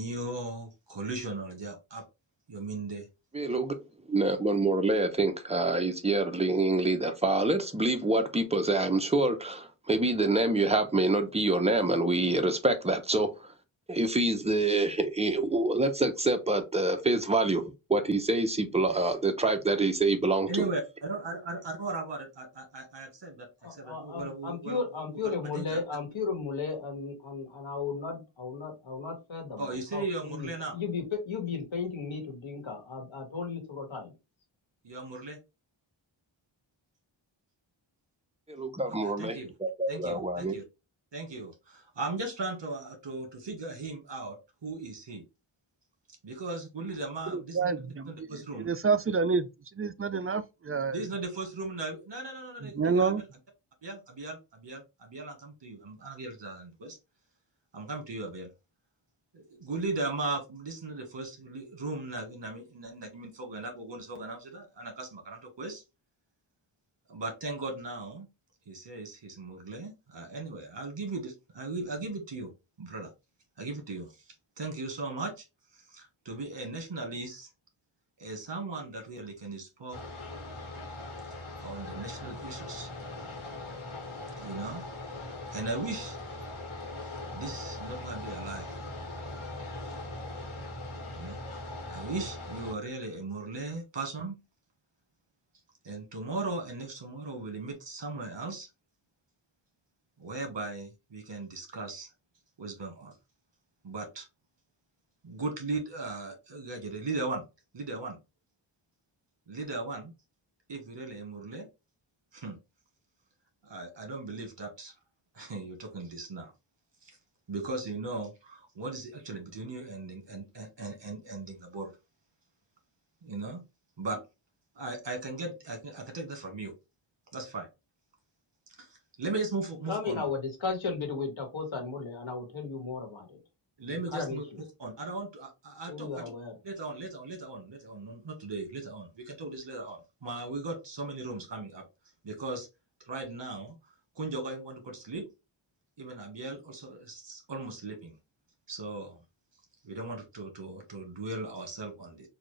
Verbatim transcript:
coalition or the up your minde. We look at Bon Morley, I think, uh, is here leading leader. Let's believe what people say. I'm sure maybe the name you have may not be your name, and we respect that. So if he's the, he, let's accept at uh, face value what he says he belong, uh, the tribe that he say he belong to. Anyway, I don't, I, I, I know about it. I, I, I accept that. Accept uh, that. I'm, I'm pure, I'm pure Mule. I'm pure Mule, and, and and I will not, I will not, I will not further. Oh, you say you're Murle now. You be, you've been painting me to Dinka. I've, I told you several times. You're Murle. Look at Murle. Thank you. Thank you. Thank you. Thank you. I'm just trying to uh, to to figure him out. Who is he? Because this is not the first room. The South Sudanese, it is not enough. Yeah. This is not the first room. No, no, no, no, no. no. no. Abiel, Abiel, Abiel, Abiel, I'm coming to you. I'm Abiel first. I'm coming to you, Abiel. Guli dama, this is not the first room. Na na na kimin fogo na go go fogo na sida. Ana kas makanato quest. But thank God now he says he's Murle. Uh, anyway, I'll give you this. I will. I'll give it to you, brother. I give it to you. Thank you so much. To be a nationalist is someone that really can speak on the national issues, you know. And I wish this not gonna be alive. You know? I wish we were really a Murle person, and tomorrow and next tomorrow we'll meet somewhere else, whereby we can discuss what's going on. But good lead, uh, leader one, leader one, leader one. If you really a Murle, I, I don't believe that you're talking this now, because you know what is actually between you and and and and and the board, you know. But I I can get I can, I can take that from you. That's fine. Let me just move, move Come on. in our discussion between Taposa and Murle, and I will tell you more about it. Let me just move, move on. I don't want to. I, I talk later on, later on, later on, later on. No, not today. Later on. We can talk this later on. Ma, we got so many rooms coming up because right now, Kunjoga want to go to sleep. Even Abiel also is almost sleeping. So we don't want to to to dwell ourselves on this.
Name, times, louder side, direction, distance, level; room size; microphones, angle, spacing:
voice 1, 0.0-2.0 2.5-3.1 20.5-24.8 25.1-25.2 25.5-25.8 29.6-30.7 34.8-35.4 38.9-39.5 39.9-40.6 41.1-44.4 44.6-45.2 46.2-48.7 50.9-53.2 53.8-57.0 57.7-58.5 59.3-65.8 67.1-68.3 68.7-72.5 72.8-73.1 73.6-74.2 74.6-75.5 75.7-77.5 78.2-80.0 81.6-82.9 84.4-84.8 85.5-86.2 87.3-88.7 91.1-91.4 91.9-94.4 95.8-98.7 100.2-102.1 102.6-103.2 103.8-104.3 105.2-107.4 107.7-108.2 109.5-110.1 110.7-111.7 112.3-112.6 113.6-114.9 115.3-116.5 117.0-117.2 117.5-121.9 123.2-123.6 124.0-124.2 124.7-126.7 127.3-127.7 128.8-130.3 133.8-134.4 134.8-136.2 136.6-141.8 142.2-142.7 143.1-143.7 144.1-145.2 146.0-148.2 148.7-149.2 149.8-152.3, right 3 dB, 60° right, 1.5 m, -37 dB
voice 2, 3.3-3.7 4.1-13.3 13.9-17.6 17.9-20.5 38.5-40.6, right 2 dB, 15° right, 0.8 m, -26 dB
voice 3, 23.6-34.1 129.9-133.4 133.9-134.4 135.9-136.6, left 4 dB, 70° left, 1.5 m, -35 dB
voice 4, 47.3-51.0 52.6-53.2, right 5 dB, 30° right, 0.4 m, -29 dB
sound 1, 79.9-92.7, left 2 dB, 85° left, 1.7 m, -40 dB
4.2 x 2.5 x 3.1 m
wide cardioid pair, 60°, 48 cm